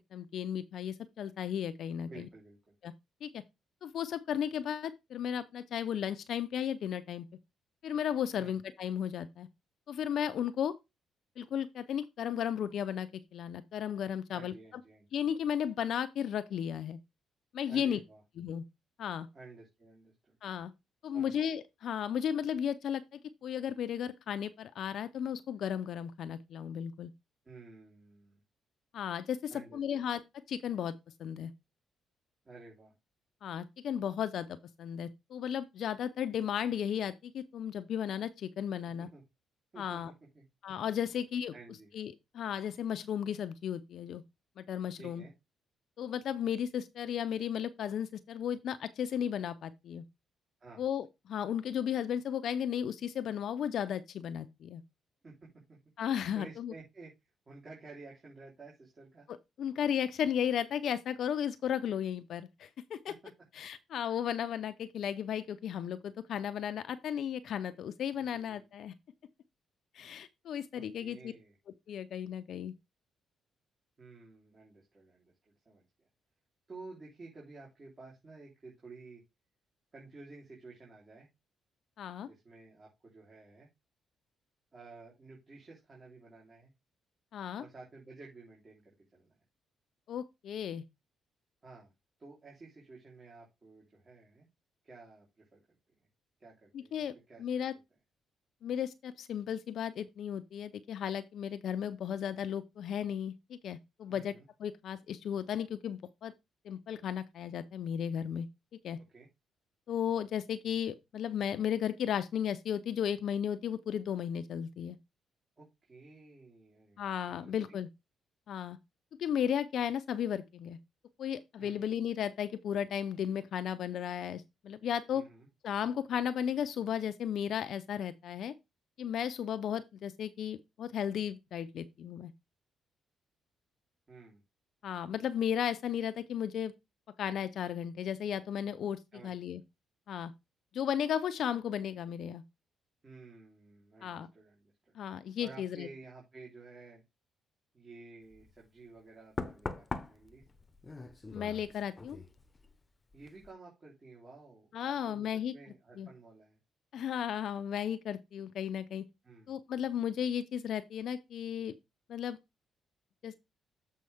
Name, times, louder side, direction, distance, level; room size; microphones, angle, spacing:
voice 1, 0.1-2.3 2.8-2.9 3.2-3.4 3.8-7.3 7.8-9.5 9.9-10.8 11.4-14.5 15.1-17.0 17.5-18.0 18.4-18.6 19.0-19.3 20.4-20.7 21.0-27.1 28.9-30.2 30.5-30.9 31.2-31.5 33.4-39.1 39.8-40.1 40.6-41.5 41.9-44.2 44.6-45.2 46.0-50.0 50.8-54.8 56.0-56.7 59.6-63.1 63.5-68.9 69.9-71.3 71.9-72.7 82.0-82.3 87.3-87.6 90.1-90.8 96.7-97.7 98.6-104.3 104.6-106.3 106.6-108.5 108.7-109.0 109.9-115.0 117.0-117.9 118.5-118.8 119.2-120.8 121.2-125.2 125.6-128.5 129.0-132.3 134.8-136.7 137.2-139.6 140.1-140.3 140.7-142.4 144.0-144.3 144.9-145.9 151.3-152.2 154.7-155.5 156.0-156.1 156.9-159.0 159.5-161.7 162.1-162.4 163.2-163.3, left 9 dB, 70° left, 0.6 m, -35 dB
voice 2, 2.1-2.8 8.4-8.6 14.3-15.1 17.7-18.2 19.3-20.4 21.1-21.3 27.5-28.4 29.5-29.8 32.4-32.9 39.0-39.2 39.7-40.4 41.5-41.9 45.0-45.3 50.6-50.8 55.2-55.8 56.3-57.1 57.5-59.3 68.3-68.7 70.7-71.5 74.0-75.8 76.7-79.2 79.9-81.3 82.2-83.7 84.7-86.7 87.6-89.3 91.6-91.9 92.2-94.5 94.8-95.6 96.4-97.5 104.1-104.5 109.0-109.3 115.6-117.8 121.6-121.8 125.1-125.5 134.1-134.4 139.1-139.3 143.0-144.9 145.4-147.0 147.7-150.4 153.1-156.6 159.2-159.5, right 3 dB, 35° right, 3.6 m, -53 dB
Knock, 148.3-148.5 149.4-152.9 153.1-153.5, left 3 dB, 25° left, 1.0 m, -42 dB
7.7 x 5.4 x 3.5 m
cardioid pair, 90°, 0 cm